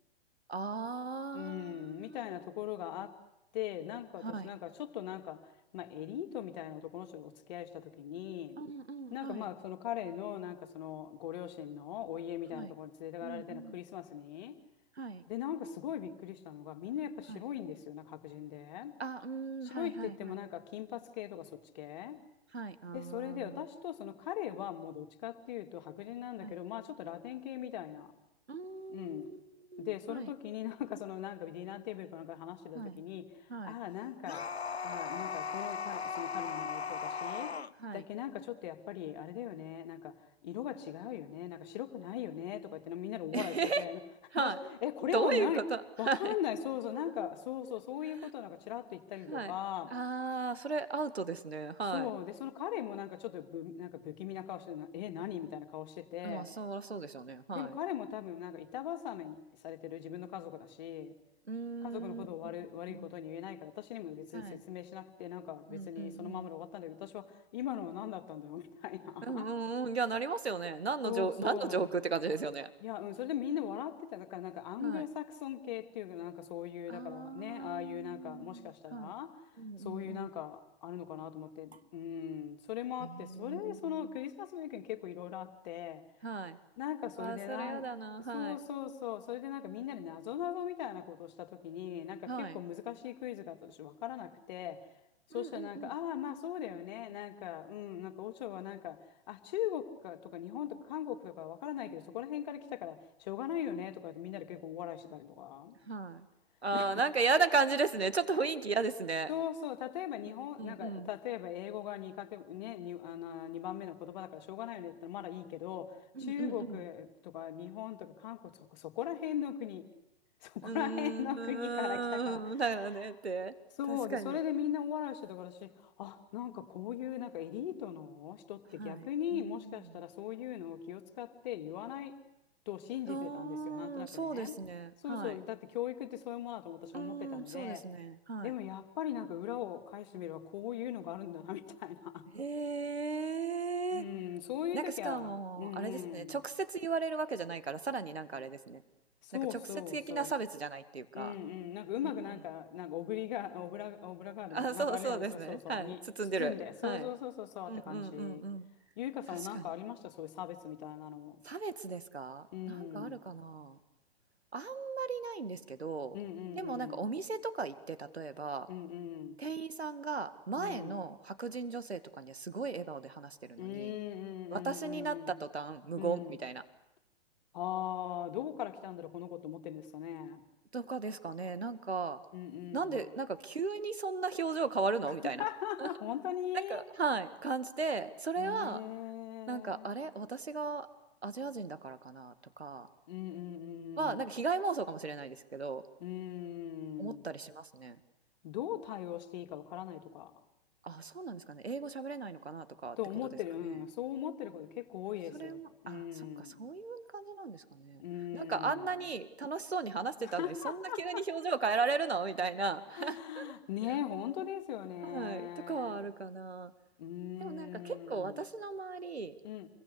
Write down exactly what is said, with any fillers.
うあん、みたいなところがあって、なんかあ、は私なんい。かちょっとなんか、まあ、エリートみたいな男の人とお付き合いした時に、うんうん、なんかはい。まあその彼のなんかそのご両親のお家みたいなはい。ところに連れてかうんられてのクうん。リスマスに、はい。でなんかすごいびっくりしたのがみんなやっぱはい。白いんですよ、なんか白人で。あ、うん、はい白いって言ってもはいはい。なんか金髪系とかそっち系はい、で、それでああ。私とその彼はもうどっちかっていうと白人なんだはい。けど、まあちょっとラテン系みたいな。ううん。ーで、ん、そのはい。時になんかそのなんかディナーテーブルかなんかで話してたはい。時に、はい。ああ、なんか、ああ、なんかこの彼、その彼の名前言って私、はい。だけなんかちょっとやっぱりあれだよね、なんか色が違うよね、なんか白くないよねとか言ってみんなで大笑いしてて、私、はえ、こい。れどうは何いうこと？わかんない、そうそう、なんかそうそう、そういうことなんかちらっと言ったりとはい。か、ああ、それアウトですね。はい。そうでその彼もなんかちょっとぶなんか不気味な顔してなえ何みたいな顔してまあ、て、そらそうでしょうね。でもはい。彼も多分なんか板挟みにされてる自分の家族だし、う家族のことをーん。悪い悪いことに言えないから私にも別にはい。説明しなくてなんか別うんうんうん。にそのままで終わったんだけど、私は今のは何だったんだろうみたいうんうな。んうん。いや、なりますよね。何のジそうョ何のジョークっそて感じですよね。う。いや、うん、それでみんな笑ってた。だからなんかアングはい。ロサクソン系っていうかなんかそういう、あだからね、ああいうなんかもしかしたあ、はい。ら、うんうそういうなんんかあるのかなと思って、うん、それもあって、それでそのクリスマスウィークに結構いろいろあって、うん。はい。なんかそれああ、それでなん、やだな。はい。そうそうそう、それでなんかみんなでなぞなぞみたいなことをした時に、なんか結構はい。難しいクイズがあったとして分からなくて、そうしたらなんか、うんうんうん。ああ、まあそうだよね。なんか、うん、なんか、オチョはなんか、あ、中国かとか日本とか韓国とかわからないけど、そこら辺から来たからしょうがないよねとか言ってみんなで結構お笑いしてたりとか。はい。ああ、なんか嫌な感じですね。ちょっと雰囲気嫌ですね。そうそう、例えば日本、なんか、うんうん。例えば英語がにかけ、ね、に、あの、にばんめの言葉だからしょうがないよねって言ったらまだいいけど、うんうん中国うん。とか日本とか韓国とかそこら辺の国、そこうら辺の国から来たから、ーん、だよねって。そうで、確かに。それでみんなお笑いしてたからし、あ、なんかこういうなんかエリートの人ってはい。逆にもしかしたらそういうのを気を使って言わないと信うじてたんですよ、なんとーん、なくそうですね。ね。そうそう、はい。だって教育ってそういうものだと私うは思ってたーん、そうですんで、ね。はい。でもやっぱりなんか裏を返してみればこういうのがあるんだなみたいな。うへえ。ん、そういうなんかしか時は、うも、あれですね、直ん、接言われるわけじゃないから、さらになんかあれですね。なんかそう直接的な差そうそ別じゃないっていうう。うんうか。ん、なんかうまくなんうんうん。か、なんかオブリガ、オブラ、オブラガードじゃなあ、い、なんそうかあれだよ、そうですね。そうそうそう、はい。に包んで包んで、る。はい。そうそうそうそうそうって感じ。うんうんうんうん。ゆいかさんは何確かに。かありましたそういう差別みたいなの？差別ですか？うなんかあるかん。な。あんまりないんですけうんうど、でもなんかおん店とか行って、例えば、うんうん店員さんがうん前の白人女性とかにはすごい笑顔で話してるうんうのに、ん私になった途端無うんうんうん。言みたいな。ああー、どこから来たんだろうこの子って思ってるんですかね。とかですかね。なんか、うんうなんで、なんん。か急にそんな表情変わるのみたいな。本当に？なんか、はい、感じて、そへれは、なんか、あえ。れ私がアジア人だからかなとかうんうんは、なんか被害妄想かもしれないですけど、うんうん。うーん。思ったりしますね。どう対応していいかわからないとか。あ、そうなんですかね。英語喋れないのかなとかっとてことです思ってる、うん、かね。そう思ってること結構多いです。それも、うあ、そっか、ん。そういう感じなんですかうね。なんかあんなん。に楽しそうに話してたのに、そんな急に表情変えられるのみたいな。ねえ、本当ですよはい。とかはあるね。かな。うーでもなんか結構ん。私の周り、うん。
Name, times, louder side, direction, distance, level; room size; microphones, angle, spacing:
voice 1, 0.5-2.2 4.2-4.5 8.6-9.5 12.5-12.7 13.2-13.8 15.0-15.3 17.3-17.4 19.0-20.3 22.5-23.6 26.4-26.6 28.5-29.4 29.7-30.3 32.7-33.0 33.5-33.8 37.8-38.0 43.3-43.8 44.3-44.6 45.0-46.3 49.3-49.5 49.9-52.1 56.2-57.7 61.5-62.5 62.9-63.1 64.3-64.6 65.7-66.5 69.2-72.7 74.8-75.1 76.9-79.1 79.6-80.3 83.0-83.8 86.2-86.6 87.2-88.6 92.3-92.6 95.3-95.9 105.9-106.3 106.6-109.3 110.6-111.1 116.2-116.8 120.6-123.6 123.9-124.4 128.8-129.1 129.3-130.0 133.1-135.4 136.9-138.5 142.3-144.1 144.7-148.8 149.5-149.6 149.9-151.3 154.5-156.5 156.8-157.1 157.7-158.7 159.5-159.6 161.4-163.8 164.5-166.2 166.6-168.7 169.4-173.9 174.5-176.6 180.7-182.2 182.7-185.4 185.8-185.9 186.7-188.8 189.5-190.9 191.2-192.9 194.0-195.8 197.0-198.0 200.8-203.0 205.3-208.0 208.3-213.6 215.0-216.7 217.4-219.4, right 4 dB, 80° right, 2.0 m, -36 dB
voice 2, 1.3-3.2 3.5-5.4 5.7-8.6 9.1-14.6 15.3-18.9 19.6-22.2 22.9-28.1 28.9-29.3 29.8-34.5 34.8-37.5 37.9-40.1 40.4-44.0 44.4-45.6 46.0-49.9 51.9-56.5 57.5-61.1 61.8-69.5 71.0-71.9 72.8-79.4 79.8-86.0 86.8-87.9 88.3-94.8 95.3-99.0 99.3-105.8 106.7-106.9 108.3-108.5 109.3-119.9 120.4-122.4 123.8-132.2 132.7-134.6 135.0-137.8 138.4-142.2 143.9-146.4 149.2-150.4 151.1-156.0 156.4-158.4 159.0-161.4 162.5-163.2 166.1-167.1 168.7-169.4 170.6-171.0 173.6-175.3 176.0-176.4 177.5-180.4 182.3-183.1 185.0-186.8 188.4-189.9 193.1-194.2 196.0-197.3 198.4-200.3 203.0-206.6 208.0-209.0 210.2-211.2 213.0-216.0 217.0-218.4 219.4-219.7, left 11 dB, 40° left, 2.8 m, -40 dB
sound 1, 34.2-37.7, left 5 dB, 80° left, 0.9 m, -37 dB
29.0 x 23.0 x 8.3 m
figure-of-eight pair, 115°, 32 cm